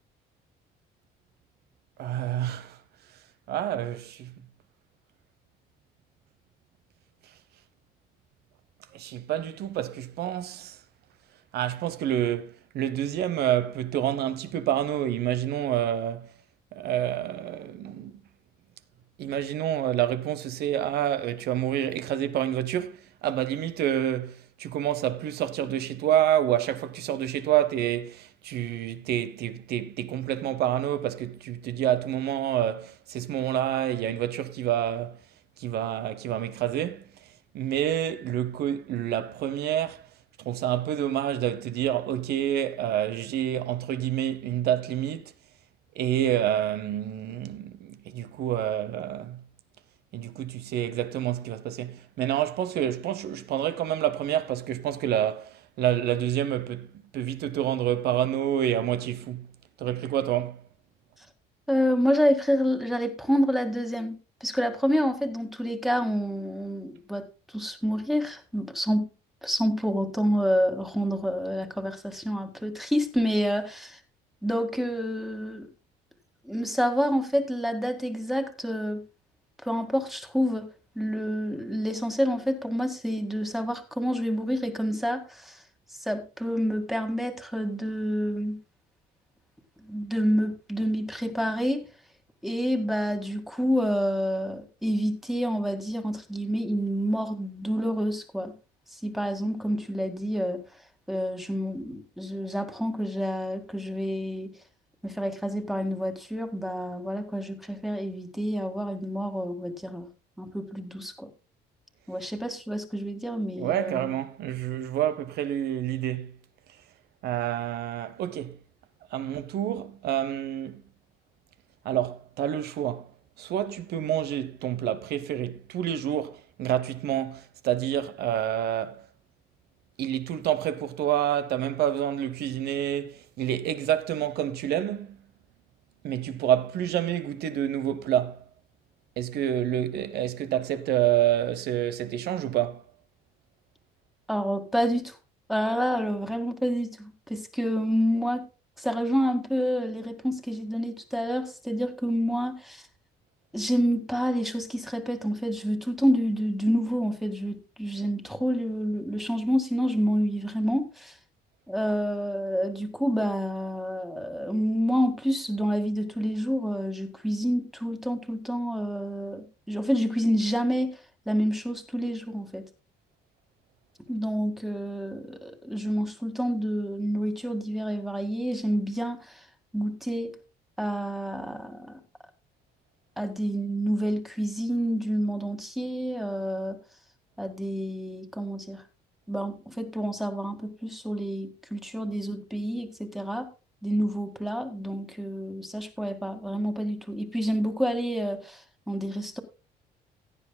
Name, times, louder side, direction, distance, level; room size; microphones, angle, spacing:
voice 1, 2.0-2.8 3.5-4.3 8.9-10.8 11.5-16.3 16.7-18.2 19.2-35.2 35.6-37.3 37.5-40.1 40.4-45.3 45.9-49.4 50.1-59.5 59.8-60.6 113.6-116.4 117.2-118.6 119.1-120.8 121.8-129.1 130.0-135.3 136.0-138.4 139.2-142.8, right 11 dB, 70° right, 1.0 m, -28 dB
voice 2, 61.7-67.3 67.5-69.1 69.4-74.0 74.4-75.7 76.5-79.0 79.6-80.7 81.0-85.6 86.1-88.6 89.8-91.9 92.4-98.5 99.0-100.6 101.1-104.5 105.0-110.1 110.4-111.3 112.1-114.1 144.3-145.1 145.5-148.4 148.8-152.8 153.5-161.1 161.7-171.0 171.3-172.7 174.1-179.2 179.7-180.4 180.8-182.0 183.2-186.8 187.4-188.8 189.3-193.5 193.8-198.6 198.9-199.4, equal, ahead, 1.9 m, -28 dB
16.5 x 9.9 x 2.2 m
cardioid pair, 110°, 17 cm